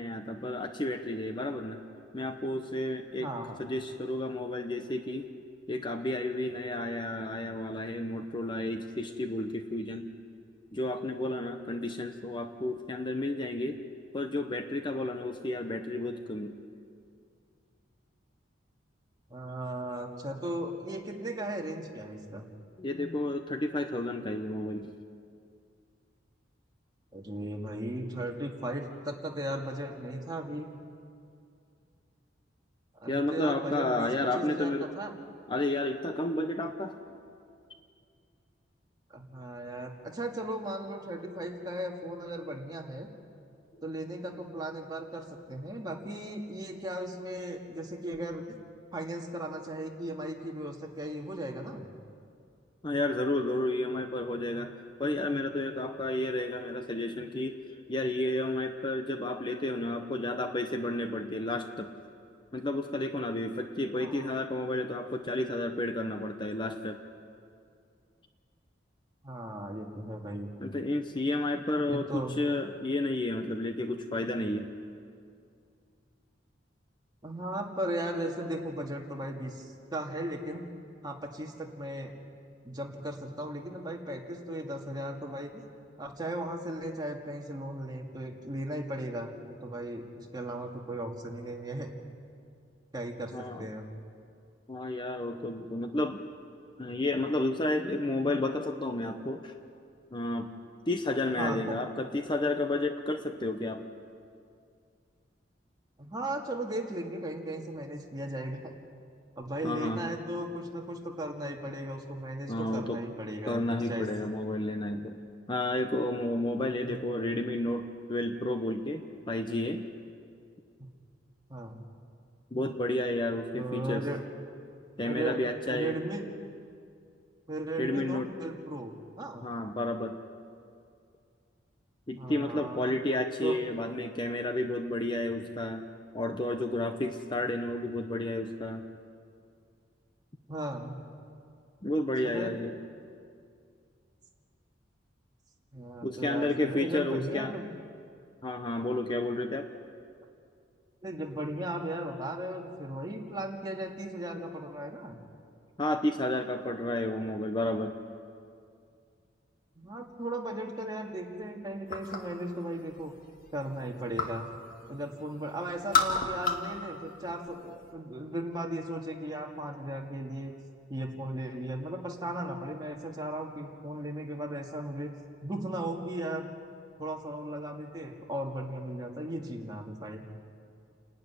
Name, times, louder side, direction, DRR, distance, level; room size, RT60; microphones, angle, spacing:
voice 1, 0.0-1.8 2.1-3.3 3.6-5.3 5.7-10.1 10.7-13.8 14.1-16.5 22.8-24.9 33.1-34.9 35.5-36.9 52.8-54.7 55.0-57.6 57.9-61.9 62.5-67.0 70.6-74.7 93.3-93.7 94.7-96.2 96.8-99.5 100.1-100.5 100.9-103.8 109.6-110.0 112.5-113.0 113.5-115.2 115.5-119.8 122.5-124.0 125.0-126.0 127.8-128.3 129.4-130.2 132.1-135.8 136.1-138.8 141.8-142.7 146.0-147.5 148.4-149.7 155.8-157.9, left 1 dB, 25° left, 6 dB, 0.9 m, -31 dB
voice 2, 3.2-3.6 19.3-22.5 27.1-30.7 32.9-35.1 39.1-43.1 43.8-48.6 48.9-51.9 64.0-64.3 69.2-70.5 71.9-72.4 77.2-80.7 81.0-82.1 82.6-85.6 86.0-92.0 92.9-93.9 101.4-101.8 106.0-108.7 109.4-113.6 113.9-114.1 116.8-117.1 120.8-120.9 121.5-121.8 123.5-124.2 125.0-126.2 127.5-129.5 132.2-132.8 133.4-133.6 140.5-141.0 142.2-142.6 145.7-147.7 151.0-155.2 159.8-163.1 163.5-164.4 164.9-170.5 170.9-175.1 175.4-176.5 177.0-180.2, right 1 dB, 25° right, 1 dB, 2.2 m, -37 dB
sound 1, 161.9-162.4 162.8-164.5 164.8-165.4 165.7-166.8 167.1-167.9, left 5 dB, 50° left, 2.0 m, -31 dB
29.5 x 12.0 x 9.8 m, 2.3 s
head